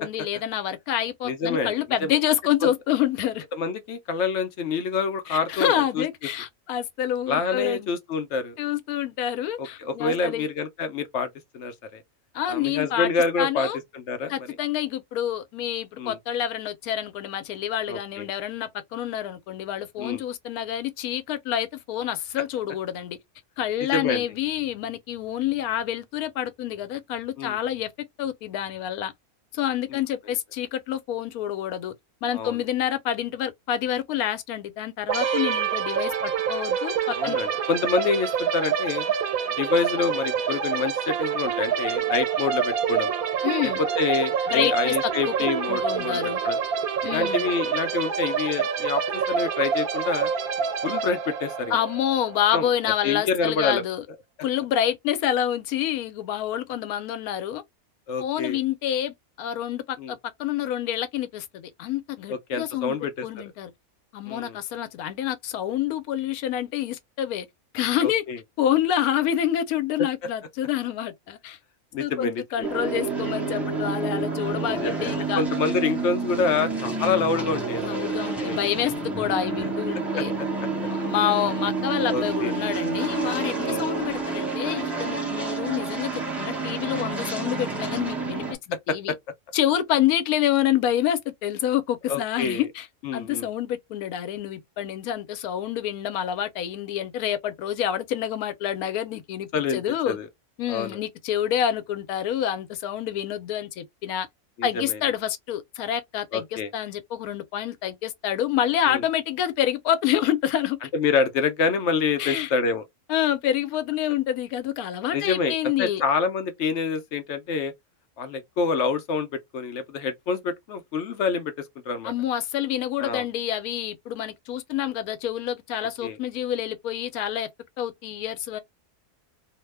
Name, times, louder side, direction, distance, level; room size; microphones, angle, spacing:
voice 1, 0.0-3.5 5.3-7.9 8.6-10.5 12.3-13.1 13.4-13.8 14.3-23.2 23.6-29.1 29.5-31.9 32.2-37.4 43.4-43.8 44.5-45.1 45.4-46.4 47.0-47.5 51.7-54.0 54.4-57.6 58.2-63.0 63.2-63.7 64.1-67.5 67.7-68.2 68.6-71.6 72.0-75.4 77.8-80.3 80.8-89.1 89.5-92.9 93.1-100.2 100.6-104.3 104.6-110.8 112.2-112.5 113.1-116.0 122.0-127.5 127.8-128.6, left 11 dB, 85° left, 1.1 m, -27 dB
voice 2, 1.2-1.7 2.0-2.2 2.6-2.7 3.5-6.0 7.3-8.5 9.6-11.3 11.5-12.0 12.5-13.7 13.9-14.3 16.0-16.2 17.9-18.3 20.0-20.2 23.9-24.2 27.4-27.6 32.3-32.6 37.1-39.1 39.6-43.1 43.6-46.6 47.1-49.0 49.3-50.3 50.8-51.8 52.5-52.7 53.0-53.8 58.1-58.6 60.0-60.1 62.3-63.3 64.3-64.6 68.0-68.4 71.9-72.7 74.7-78.6 80.2-80.3 82.1-82.5 83.6-83.8 88.9-89.2 92.1-92.6 93.0-93.5 99.5-100.3 100.7-101.0 104.6-105.0 106.3-106.7 108.9-109.0 110.9-112.8 115.1-117.7 118.2-122.1 123.0-123.2 126.0-126.2, left 5 dB, 65° left, 0.7 m, -27 dB
sound 1, 35.1-52.7, right 7 dB, 85° right, 1.2 m, -27 dB
sound 2, 72.6-88.5, right 4 dB, ahead, 0.8 m, -29 dB
2.7 x 2.1 x 3.2 m
omnidirectional pair, 1.5 m